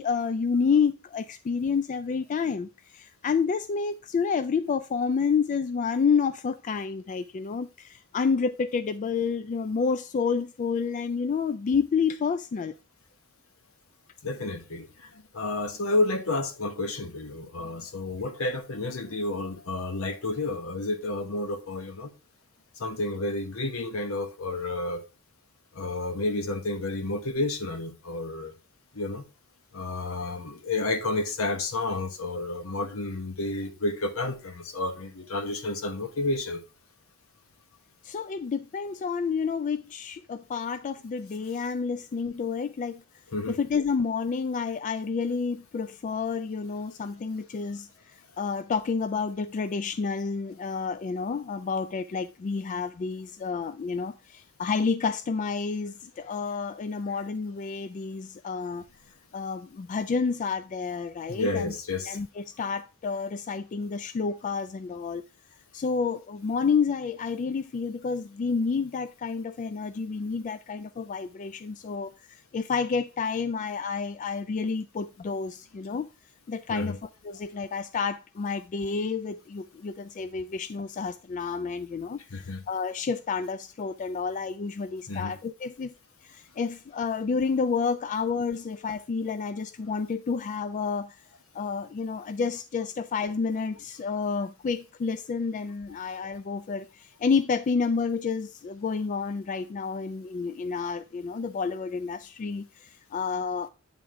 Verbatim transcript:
a unique experience every time. And this makes, you know, every performance is one of a kind, like, you know, unrepeatable, you know, more soulful, and, you know, deeply personal. Definitely. Uh, so I would like to ask one question to you. Uh, so what kind of music do you all uh, like to hear? Is it uh, more of a, you know, something very grieving kind of, or uh, uh, maybe something very motivational, or you know, um, iconic sad songs, or uh, modern day breakup anthems, or maybe transitions and motivation? So it depends on, you know, which uh, part of the day I'm listening to it. Like if it is a morning, i i really prefer, you know, something which is uh, talking about the traditional, uh, you know, about it, like we have these, uh, you know, highly customized, uh, in a modern way, these uh, uh, bhajans are there, right? and Yes, yes. then they start uh, reciting the shlokas and all. So mornings, i i really feel, because we need that kind of energy, we need that kind of a vibration. So if I get time, i i, I really put those, you know, that kind of Mhm. a music. Like I start my day with, you you can say, with Vishnu Sahasranam, and, you know, uh, Shiv Tandav Strot and all. I usually start if if, if if uh, during the work hours, if I feel and I just wanted to have a, uh, you know, just just a five minutes uh, quick listen, then I, I'll go for any peppy number which is going on right now in, in in our, you know, the Bollywood industry. uh,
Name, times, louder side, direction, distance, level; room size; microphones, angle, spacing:
voice 1, 0.0-12.7 38.0-43.0 43.5-47.9 48.4-58.8 59.3-61.7 62.1-65.2 65.7-72.1 72.5-76.1 76.5-77.0 77.2-85.9 86.3-91.2 91.5-103.7, left 5 dB, 35° left, 0.3 m, -29 dB
voice 2, 14.2-22.1 22.8-25.0 25.7-28.5 28.9-29.2 29.7-36.6 43.3-43.6 61.3-62.2 76.7-77.0 82.3-82.6 85.1-85.4 96.1-96.2, left 2 dB, 70° left, 1.2 m, -31 dB
9.4 x 3.7 x 4.7 m
head